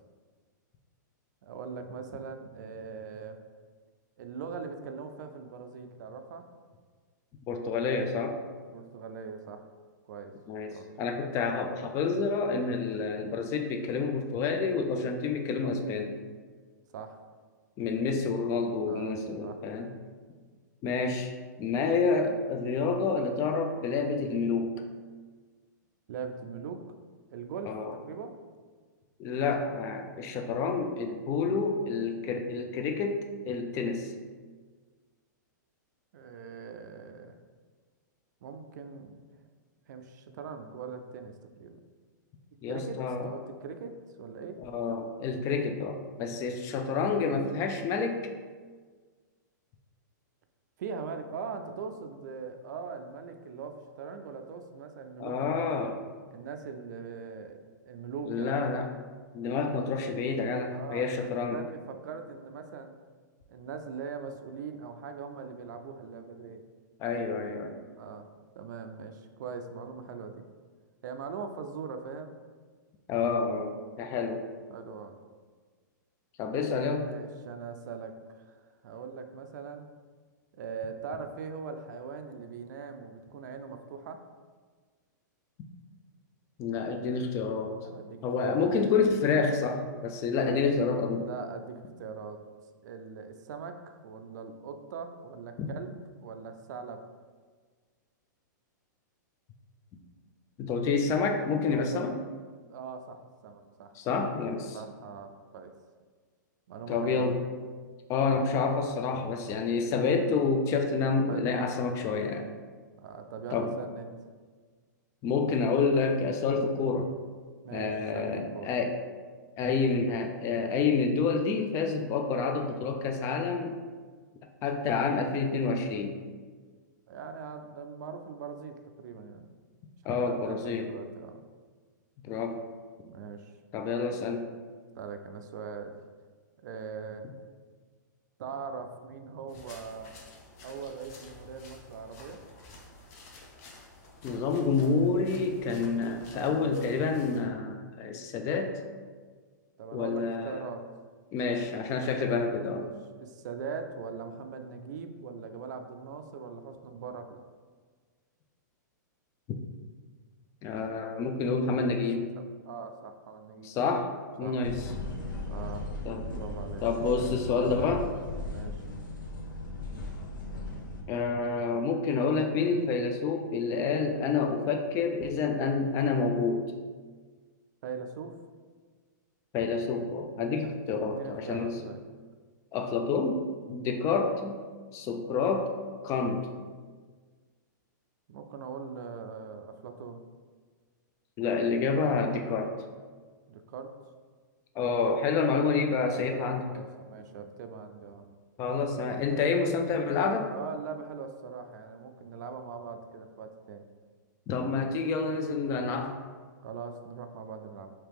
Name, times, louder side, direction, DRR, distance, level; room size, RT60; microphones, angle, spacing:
voice 1, 1.4-3.4 4.2-6.5 8.7-9.6 10.1-10.3 10.7-10.9 16.9-17.2 18.9-19.6 26.1-26.8 27.3-28.4 36.1-37.3 38.4-39.2 39.9-41.8 42.7-44.6 50.8-55.9 56.3-57.6 57.8-58.6 60.7-63.0 63.5-66.6 68.0-68.3 68.6-70.4 71.0-72.3 74.7-75.2 77.1-79.9 80.5-84.2 87.8-89.0 91.1-92.4 92.8-97.0 101.7-102.0 102.7-103.9 104.7-105.7 106.7-107.3 111.3-111.5 113.0-114.1 117.6-118.7 127.1-129.5 130.1-131.4 133.1-133.5 135.0-135.9 136.6-137.3 138.4-140.2 140.6-142.4 146.3-146.5 149.8-150.8 152.6-157.4 161.8-162.0 162.3-163.7 164.4-164.6 165.5-165.9 166.3-166.9 168.5-168.8 177.8-178.4 180.3-180.6 180.9-182.0 188.3-190.2 193.5-193.9 195.9-198.3 200.5-203.8 206.6-207.9, right 5 dB, 65° right, 7 dB, 0.4 m, -41 dB
voice 2, 7.5-8.4 10.5-16.2 17.8-19.9 20.8-21.3 21.6-24.7 27.7-27.9 29.2-34.1 42.6-43.3 44.6-48.2 55.2-56.0 58.3-58.9 59.3-61.7 67.0-67.8 73.1-74.4 76.4-77.1 86.6-87.8 88.2-91.3 95.6-95.7 100.6-102.1 104.0-104.8 106.9-107.4 108.1-112.5 113.5-113.7 115.2-117.1 117.7-119.0 119.6-123.8 124.6-126.2 130.0-130.9 132.2-132.6 133.7-134.5 144.2-148.8 149.9-150.6 151.3-152.9 160.6-162.3 163.6-164.1 164.4-164.8 166.1-166.4 166.8-168.1 171.1-176.7 179.5-181.8 182.7-184.6 184.9-185.7 186.0-186.5 191.4-192.8 194.8-196.6 198.6-200.5 204.5-206.2, left 4 dB, 30° left, 5 dB, 0.4 m, -28 dB
sound 1, 139.5-147.4, left 2 dB, 50° left, 0.7 m, -51 dB
sound 2, 164.6-171.0, left 2 dB, 90° left, 0.6 m, -37 dB
3.0 x 2.8 x 3.4 m, 1.5 s
hypercardioid pair, 130°, 10 cm